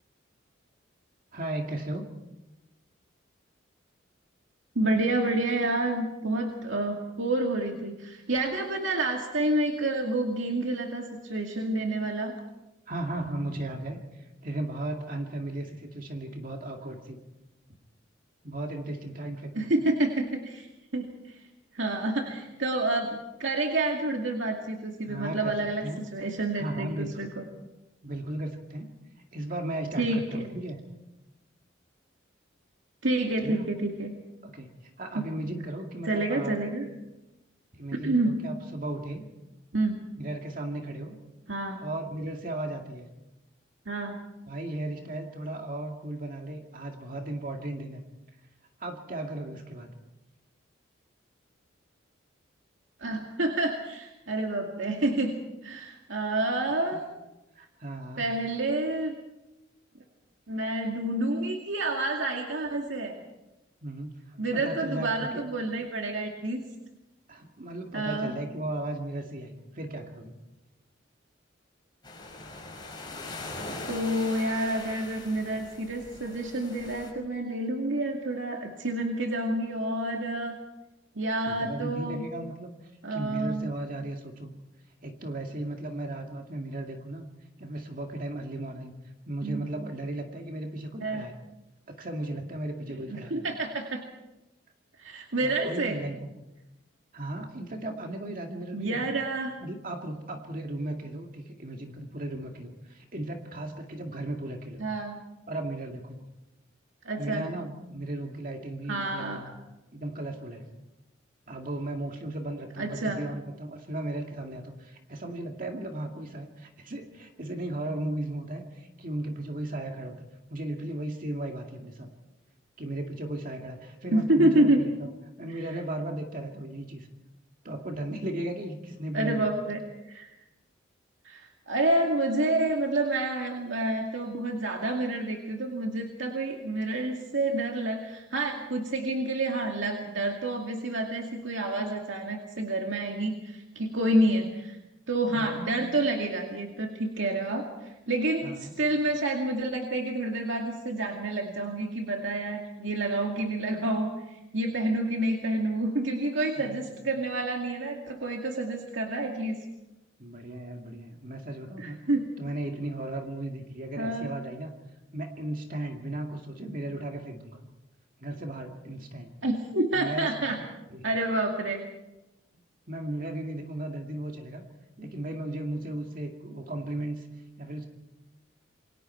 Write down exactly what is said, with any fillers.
हाय, कैसे हो? बढ़िया बढ़िया यार। बहुत बोर हो रही थी। याद है पता लास्ट टाइम एक अ, वो गेम खेला था सिचुएशन देने वाला। हाँ हाँ हाँ, मुझे याद है। तेरे बहुत अनफेमिलियर सी सिचुएशन दी थी, बहुत awkward सी। बहुत इंटरेस्टिंग था इनफैक्ट। हाँ। तो अब करे क्या है, थोड़ी देर बातचीत उसी पे, हाँ, मतलब कर अलग सकते अलग हैं। सिचुएशन हाँ देते हैं हाँ, एक दूसरे बिल्कुल। को। बिल्कुल कर सकते हैं। इस बार मैं स्टार्ट ठीक करता हूँ, है ठीक है? ठीक है चलो। ठीक है ठीक है। ओके। आप इमेजिन करो कि चलेगा मतलब चलेगा। इमेजिन करो कि आप सुबह उठे, हम्म। मिरर के सामने खड़े हो, हाँ और मिरर से आवाज आती है, हाँ। भाई हेयर स्टाइल थोड़ा और कूल बना ले, आज बहुत इंपॉर्टेंट दिन है। आप क्या करोगे उसके बाद? अरे बाप रे। आ, हाँ हाँ। पहले मैं ढूंढूंगी कि आवाज आई कहाँ से है। हम्म, मिरर पता को चल रहा है दोबारा तो ओके। बोलना ही पड़ेगा एटलीस्ट। मतलब पता चल रहा है कि वो आवाज मिरर से ही आई, फिर क्या करोगे? तो यार अगर मेरा सीरियस सजेशन दे रहा है तो मैं ले लूंगी यार, थोड़ा अच्छी बन के जाऊंगी। और अ, या डर तो नहीं लगेगा मतलब कि मिरर से आवाज आ रही है? सोचो, एक तो वैसे ही मतलब मैं रात रात में मिरर देखूं ना, या फिर सुबह के टाइम अर्ली मॉर्निंग, मुझे मतलब डर ही लगता है कि मेरे पीछे कोई खड़ा है। अक्सर मुझे लगता है मेरे पीछे कोई खड़ा है। आपको मिरर नहीं से। लगेगा इनफैक्ट? हाँ, इनफैक्ट आप आपने कभी रात में मिरर नहीं देखा? यार अ, मतलब आप आप पूरे रूम में अकेले हो, ठीक है, इमेजिन करो पूरे रूम में अकेले हो। इनफैक्ट खास करके जब घर में पूरे अकेले हो हाँ। और आप मिरर देखो, मेरे अच्छा। यहाँ ना, मेरे रूम की लाइटिंग भी मतलब हाँ। एकदम कलरफुल है। अब मैं मोस्टली उसे बंद रखता हूँ, बट अच्छा। जब भी ऑन करता हूँ और फिर मैं मिरर के सामने आता हूँ, ऐसा मुझे लगता है मतलब हाँ कोई साया, ऐसे ऐसे नहीं, हॉरर मूवीज में होता है कि उनके पीछे कोई साया खड़ा होता है, मुझे लिटरली वही सेम वाइब आती है मेरे साथ, कि मेरे पीछे कोई साया खड़ा है। फिर मैं खुद नीचे करके देखता हूँ, मैं मिरर में बार बार देखता रहता हूँ यही चीज। तो आपको डर नहीं लगेगा कि किसने अरे मिरर? बाप रे। अरे यार मुझे, मतलब मैं, मैं तो बहुत ज्यादा मिरर देखती हूँ, तो मुझे इतना कोई मिरर से डर लग, हाँ कुछ सेकंड के लिए हाँ लग, डर तो ऑब्वियसली बात है, ऐसी कोई आवाज अचानक से घर में आएगी कि कोई नहीं है, तो हाँ डर तो लगेगा, ये तो ठीक कह रहे हो आप। लेकिन हाँ स्टिल मैं शायद, मुझे लगता है कि थोड़ी देर बाद उससे जानने लग जाऊंगी कि बता यार ये लगाऊं कि नहीं लगाऊं, ये पहनूं कि नहीं पहनूं। क्योंकि कोई सजेस्ट करने वाला नहीं है ना, तो कोई तो सजेस्ट कर रहा है एटलीस्ट। बढ़िया है यार, बढ़िया है। मैं सच बताऊं ना, तो मैंने इतनी हॉरर मूवी देख ली, अगर ऐसी आवाज हाँ। आई ना, मैं इंस्टेंट बिना कुछ सोचे मिरर उठा के फेंक दूंगा घर से बाहर, इंस्टेंट। मैं अरे बाप रे। मैं मिरर भी नहीं देखूंगा, दस दिन वो चलेगा। लेकिन भाई मुझे मुझे उससे वो कॉम्प्लीमेंट्स या फिर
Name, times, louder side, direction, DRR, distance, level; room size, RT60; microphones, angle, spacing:
voice 1, 1.3-2.1 12.9-17.2 18.4-19.7 25.0-25.6 25.8-26.0 26.6-27.3 28.0-28.9 29.3-30.8 33.4-33.7 34.4-34.7 35.0-36.8 37.8-39.3 40.2-41.2 41.8-43.1 44.5-48.0 48.8-49.9 56.9-57.0 57.6-58.2 63.8-65.3 67.3-70.4 81.5-82.7 83.1-84.5 85.0-87.3 87.6-88.9 89.3-91.3 91.9-93.3 95.4-96.3 97.1-99.1 99.6-104.8 105.5-106.2 107.2-109.5 109.9-110.6 111.5-120.2 120.5-122.1 122.8-124.9 125.4-127.1 127.6-129.5 145.3-145.6 148.4-148.7 156.6-156.9 160.2-162.0 162.4-164.7 165.1-167.6 168.2-169.3 169.9-170.5 170.9-171.1 172.9-174.6 175.0-177.3 177.6-177.9, right 1 dB, 45° right, 2 dB, 2.2 m, -36 dB
voice 2, 4.8-12.3 19.5-20.7 20.9-21.4 21.7-27.4 30.0-30.4 33.0-34.1 36.0-36.9 37.9-38.4 39.7-40.0 41.5-41.8 43.9-44.2 53.0-55.4 55.6-57.0 58.2-59.1 60.5-63.2 64.4-66.6 67.9-68.3 73.9-80.5 81.2-82.2 83.0-83.7 89.4-89.7 91.0-91.2 92.9-93.0 93.3-94.0 95.0-96.0 98.7-99.5 104.8-105.2 107.0-107.5 108.9-109.4 112.8-113.2 124.1-124.8 129.1-129.8 130.1-130.3 131.2-144.8 145.1-159.6 161.8-162.3 164.0-164.3 169.4-170.6 171.0-171.8, right 2 dB, 80° right, 1 dB, 2.3 m, -28 dB
sound 1, 72.0-77.1, left 2 dB, 20° left, 5.7 m, -41 dB
28.0 x 24.0 x 4.6 m, 0.98 s
head